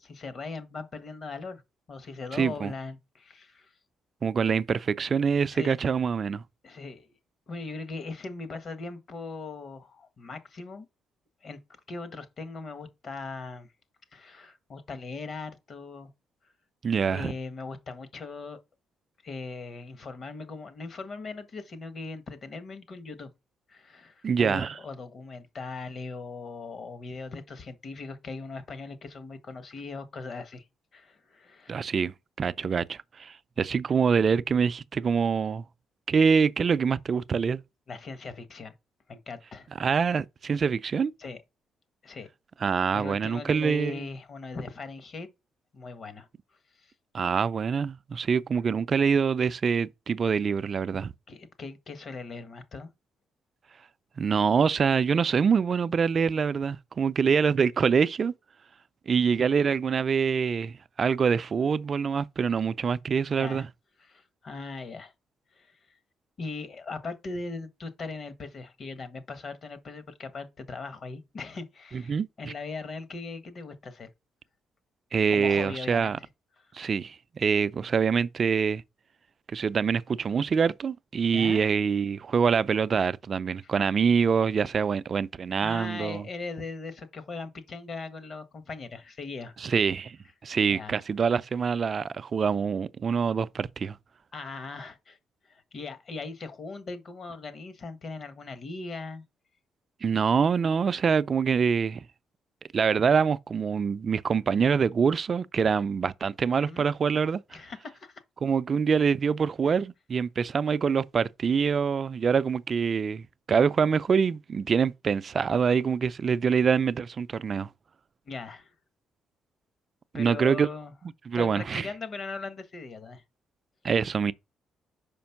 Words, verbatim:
si se rayan van perdiendo valor, o si se Sí, pues, doblan. como con las imperfecciones ese Sí, cachado más o menos. sí. Bueno, yo creo que ese es mi pasatiempo máximo. ¿En qué otros tengo? Me gusta, me gusta leer harto, Ya, eh, me gusta mucho eh, informarme, como, no informarme de noticias, sino que entretenerme con YouTube. ya, O, o documentales o, o videos de estos científicos que hay unos españoles que son muy conocidos, cosas así. así, cacho, cacho. Y así como de leer que me dijiste como, ¿qué, qué es lo que más te gusta leer? La ciencia ficción, me encanta. Ah, ¿ciencia ficción? Sí, sí. Ah, El buena, último nunca que le... leí, uno es de Fahrenheit, muy bueno. Ah, buena. No sé, como que nunca he leído de ese tipo de libros, la verdad. ¿Qué, qué, qué suele leer más tú? No, o sea, yo no soy muy bueno para leer, la verdad. Como que leía los del colegio y llegué a leer alguna vez algo de fútbol nomás, pero no mucho más que eso, la Ya, verdad. ah, ya. Y aparte de tú estar en el P C, que yo también paso harto en el P C porque aparte trabajo ahí, Ujú. en la vida real, ¿qué, qué te gusta hacer? Como Eh, o hobby, obviamente. sea, sí. Eh, o sea, obviamente que yo también escucho música harto y, ¿Ya? eh, y juego a la pelota harto también, con amigos, ya sea o, en- o Ah, e- entrenando. eres de, de esos que juegan pichanga con los compañeros, seguido. Sí, sí, Ya. casi todas las semanas la jugamos uno o dos partidos. Ah, y, a- y ahí se juntan, ¿cómo organizan? ¿Tienen alguna liga? No, no, o sea, como que la verdad éramos como mis compañeros de curso, que eran bastante malos ¿Mm? para jugar, la verdad. Como que un día les dio por jugar y empezamos ahí con los partidos y ahora como que cada vez juegan mejor y tienen pensado ahí como que se les dio la idea de meterse a un torneo. Ya. No creo que dure Pero mucho, pero están bueno, practicando, pero no lo han decidido todavía. eso mismo.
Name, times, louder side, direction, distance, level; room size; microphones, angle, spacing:
voice 1, 0.0-1.6 1.9-3.7 5.5-5.8 6.6-7.1 7.5-10.9 11.4-11.6 11.9-13.7 14.1-16.1 17.1-18.6 19.2-23.3 23.7-30.7 30.9-31.7 37.9-38.7 39.1-39.9 41.2-41.4 42.0-42.3 42.9-45.3 45.7-46.3 46.8-46.9 51.3-52.9 63.4-63.7 64.0-65.1 65.5-66.0 66.4-74.1 75.3-76.3 76.6-76.7 81.3-81.6 83.6-83.7 85.6-89.6 90.7-91.0 94.3-95.2 95.4-99.2 106.7-106.9 107.5-108.2 109.6-109.8 118.3-118.7 120.1-120.9 121.3-123.2, left 3 dB, 50° left, 1.3 m, -39 dB
voice 2, 2.3-2.7 4.2-6.4 16.8-17.3 24.2-24.7 31.7-35.6 36.1-37.6 39.8-41.1 42.6-44.0 47.1-51.1 54.2-58.3 59.1-63.7 71.9-72.3 75.1-76.2 76.7-78.8 79.5-86.2 89.6-90.2 90.4-94.0 100.0-102.0 102.7-107.4 108.4-117.7 120.1-120.7 121.3-121.9 123.8-124.3, right 6 dB, 45° right, 0.4 m, -25 dB
5.2 x 5.2 x 5.8 m
cardioid pair, 90°, 0 cm